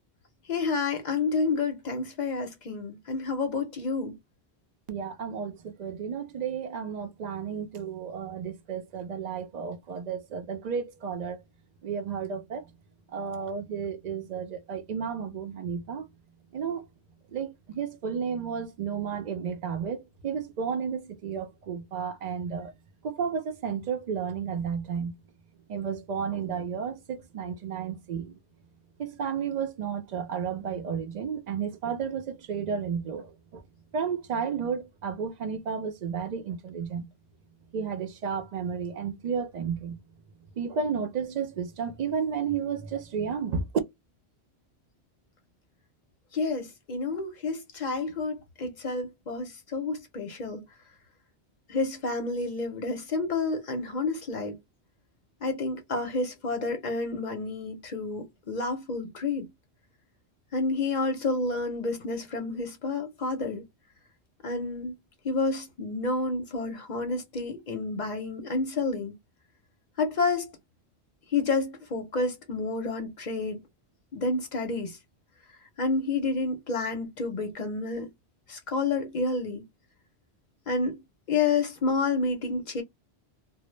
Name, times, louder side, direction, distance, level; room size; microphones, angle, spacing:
voice 1, 0.5-4.2 46.3-50.6 51.7-54.6 55.4-59.5 60.5-63.7 64.4-64.9 65.2-69.1 70.0-70.5 71.3-73.6 74.1-75.0 75.8-78.1 78.5-79.6 80.7-81.0 81.3-82.8, left 3 dB, 50° left, 0.6 m, -29 dB
voice 2, 4.9-11.4 11.8-12.6 13.1-16.0 16.5-16.8 17.3-22.7 23.0-25.2 25.7-28.4 29.0-33.6 33.9-37.1 37.7-40.0 40.6-43.7, right 6 dB, 55° right, 0.5 m, -32 dB
2.0 x 2.0 x 3.0 m
omnidirectional pair, 1.1 m